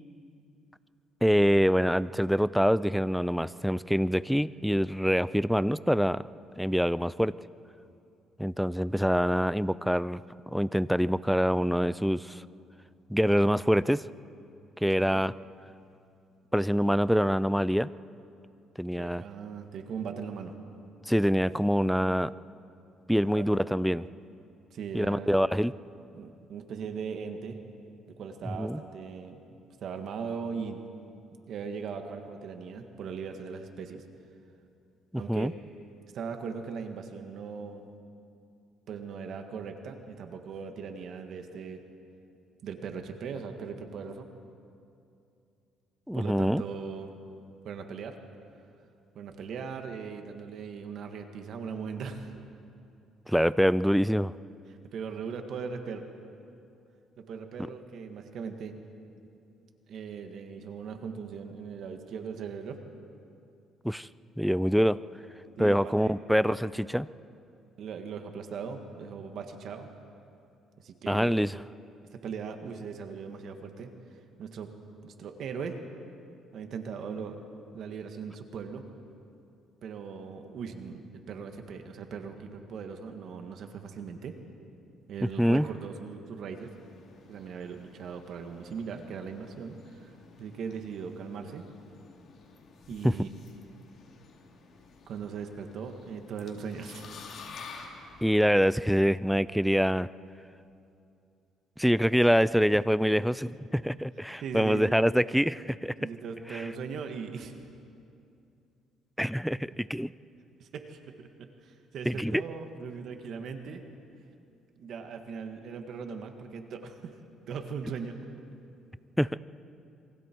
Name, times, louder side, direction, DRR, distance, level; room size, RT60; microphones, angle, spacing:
voice 1, 1.2-6.2 6.6-7.3 8.4-10.2 10.5-12.4 13.1-14.0 14.8-15.3 16.5-17.9 18.8-19.2 21.1-22.3 23.1-24.1 24.9-25.7 28.6-28.8 35.3-35.5 46.1-46.6 53.3-54.3 63.8-64.1 64.4-65.0 65.6-67.1 71.1-71.6 85.2-85.7 93.0-93.3 98.2-100.1 101.8-105.9 106.5-106.6 109.2-110.1 112.1-112.4 119.2-119.4, equal, ahead, 17 dB, 0.4 m, -25 dB
voice 2, 18.9-20.6 23.2-23.5 24.7-25.4 26.1-27.6 28.1-29.4 29.8-30.8 31.5-34.1 35.2-35.6 36.1-37.9 38.9-41.8 42.6-44.3 46.1-47.1 47.6-48.2 49.2-52.3 54.9-56.0 57.2-58.7 59.9-62.8 65.6-66.1 66.4-66.6 67.8-69.9 70.8-71.5 72.1-73.9 74.4-74.7 75.0-75.8 76.5-77.4 77.7-78.8 79.8-81.0 81.3-84.4 85.1-86.7 87.3-91.6 92.9-93.3 95.1-97.2 104.4-104.9 106.0-107.5 110.6-113.8 114.8-117.1 117.5-118.2, right 6 dB, 60° right, 5 dB, 1.8 m, -39 dB
sound 1, 86.6-98.2, left 5 dB, 55° left, 3.3 m, -51 dB
27.5 x 24.0 x 4.6 m, 2.6 s
cardioid pair, 100°, 0 cm